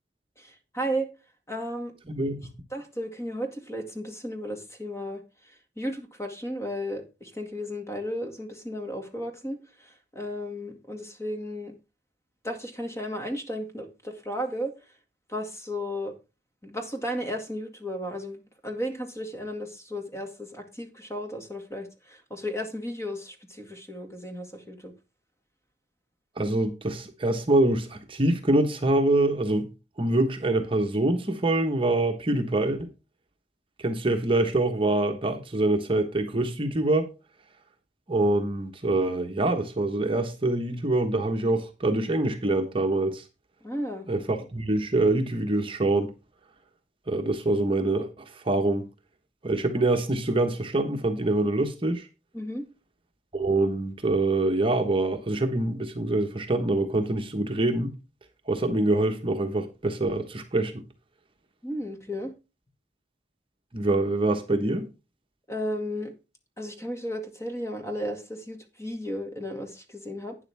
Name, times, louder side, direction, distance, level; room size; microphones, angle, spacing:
voice 1, 0.4-1.1 1.5-1.9 2.7-5.2 5.8-11.7 12.4-14.7 15.3-16.1 16.6-24.9 43.6-44.1 52.3-52.6 61.6-62.3 65.5-66.1 66.6-70.4, equal, 15° left, 2.1 m, -34 dB
voice 2, 2.1-2.4 26.4-29.7 30.0-32.9 33.8-37.1 38.1-43.2 44.1-46.1 47.1-48.8 49.4-52.1 53.3-57.9 58.5-60.8 63.7-64.9, right 2 dB, 30° right, 1.2 m, -25 dB
11.5 x 9.6 x 3.5 m
head